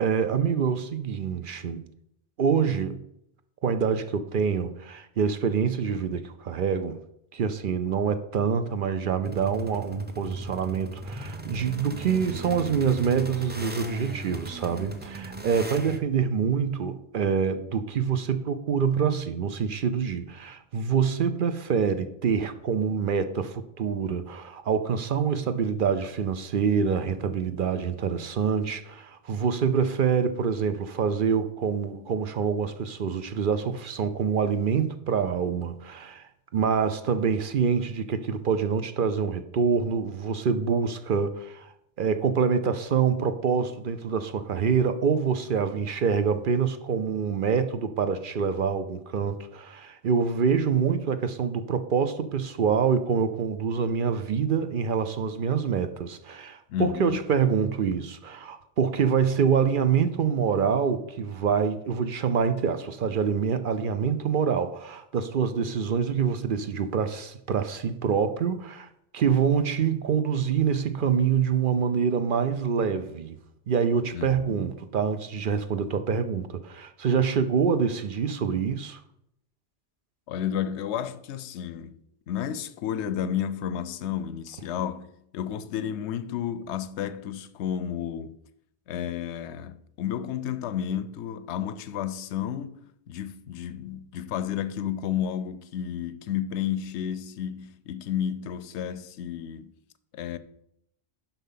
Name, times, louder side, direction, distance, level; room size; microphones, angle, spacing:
voice 1, 0.0-1.9 2.4-3.0 3.6-7.0 7.3-41.7 42.0-68.9 69.1-73.4 73.7-79.0, right 6 dB, 55° right, 0.7 m, -26 dB
sound 1, 9.2-16.0, right 1 dB, 10° right, 0.5 m, -37 dB
voice 2, 56.7-57.3 74.1-74.6 80.3-81.9 82.3-88.3 88.9-99.7 100.1-100.4, left 9 dB, 75° left, 0.9 m, -32 dB
7.2 x 5.7 x 5.6 m
omnidirectional pair, 1.2 m